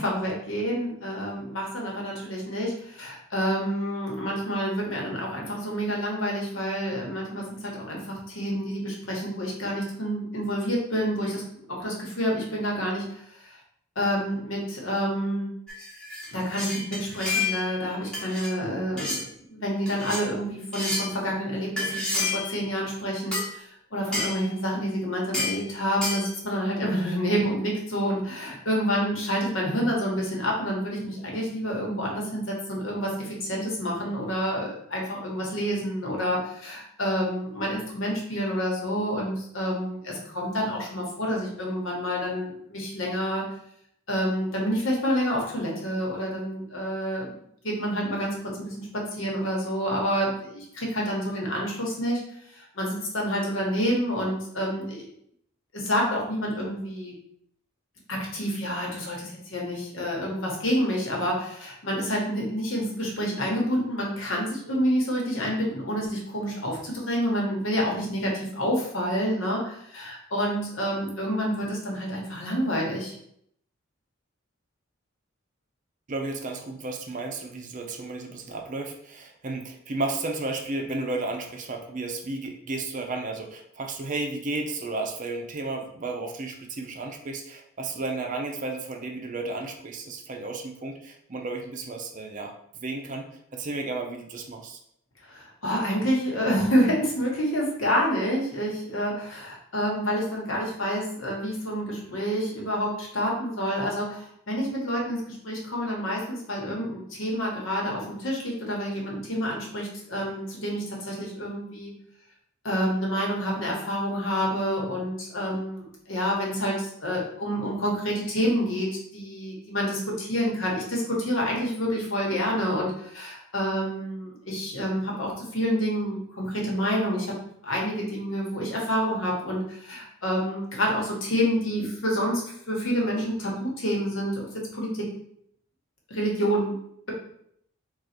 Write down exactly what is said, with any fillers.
vom Weggehen, ähm, mache es dann aber natürlich nicht. Ähm, manchmal wird mir dann auch einfach so mega langweilig, weil manchmal sind's halt auch einfach Themen, die die besprechen, wo ich gar nicht drin involviert bin, wo ich das auch das Gefühl habe, ich bin da gar nicht, ähm, mit, ähm da kann ich nicht mitsprechen, da da habe ich keine äh, wenn die dann alle irgendwie von den von vergangenen Erlebnissen von vor zehn Jahren sprechen oder von irgendwelchen Sachen, die sie gemeinsam erlebt haben, da sitzt man dann halt immer nur daneben und nickt so und irgendwann schaltet mein Hirn dann so 'n bisschen ab und dann würde ich mich eigentlich lieber irgendwo anders hinsetzen und irgendwas Effizientes machen oder einfach irgendwas lesen oder, ähm, mein Instrument spielen oder so. Und, ähm, es kommt dann auch schon mal vor, dass ich irgendwann mal dann mich länger ähm, dann bin ich vielleicht mal länger auf Toilette oder dann, äh, geht man halt mal ganz kurz 'n bisschen spazieren oder so, aber ich kriege halt dann so den Anschluss nicht. Man sitzt dann halt so daneben und, ähm, e es sagt auch niemand irgendwie aktiv: „Ja, du solltest jetzt hier nicht“ äh, irgendwas gegen mich, aber man ist halt ni nicht ins Gespräch eingebunden. Man kann sich irgendwie nicht so richtig einbinden, ohne sich komisch aufzudrängen und man will ja auch nicht negativ auffallen, ne? Und, ähm, irgendwann wird es dann halt einfach langweilig. Glaube ich jetzt ganz gut, was du meinst und wie die Situation bei dir so 'n bisschen abläuft. Ähm, wie machst du's denn zum Beispiel, wenn du Leute ansprichst, mal probierst, wie ge gehst du da ran? Also, fragst du: „Hey, wie geht's?“ Oder hast vielleicht 'n Thema, worauf du dich spezifisch ansprichst? Was ist so deine Herangehensweise von dem, wie du Leute ansprichst? Das ist vielleicht auch so 'n Punkt, wo man, glaube ich, 'n bisschen was, äh, ja, bewegen kann. Erzähl mir gerne mal, wie du das machst. Oh, eigentlich, äh, wenn's möglich ist, gar nicht. Ich, äh ähm, weil ich dann gar nicht weiß, äh, wie ich so 'n Gespräch überhaupt starten soll. Also, wenn ich mit Leuten ins Gespräch komme, dann meistens, weil irgend 'n Thema gerade aufm Tisch liegt oder weil jemand 'n Thema anspricht, ähm, zu dem ich tatsächlich irgendwie, ähm, 'ne Meinung habe, 'ne Erfahrung habe. Und, ähm, ja, wenn's halt, äh, um um konkrete Themen geht, die die man diskutieren kann. Ich diskutiere eigentlich wirklich voll gerne und, ähm, ich, ähm, habe auch zu vielen Dingen konkrete Meinung. Ich habe einige Dinge, wo ich Erfahrung habe und, ähm, grad auch so Themen, die für sonst für viele Menschen Tabuthemen sind, ob's jetzt Politik, Religion,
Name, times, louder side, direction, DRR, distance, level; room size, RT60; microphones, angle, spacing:
voice 1, 0.0-11.4 11.7-13.6 13.9-15.5 16.3-43.4 44.1-47.3 47.6-52.2 52.5-55.1 55.7-57.1 58.1-73.1 95.3-111.9 112.6-127.3 127.6-135.1 136.1-136.7, equal, 80° left, -2 dB, 1.2 m, -28 dB
sound 1, 15.7-17.8 18.1-18.6 19.0-19.2 19.9-20.2 20.7-21.1 21.8-22.6 23.3-23.5 24.1-24.4 25.3-25.6 26.0-26.3, left 3 dB, 5° left, 0.9 m, -29 dB
voice 2, 76.1-94.8, right 2 dB, 40° right, 3 dB, 0.5 m, -33 dB
3.8 x 2.4 x 4.3 m, 0.70 s
head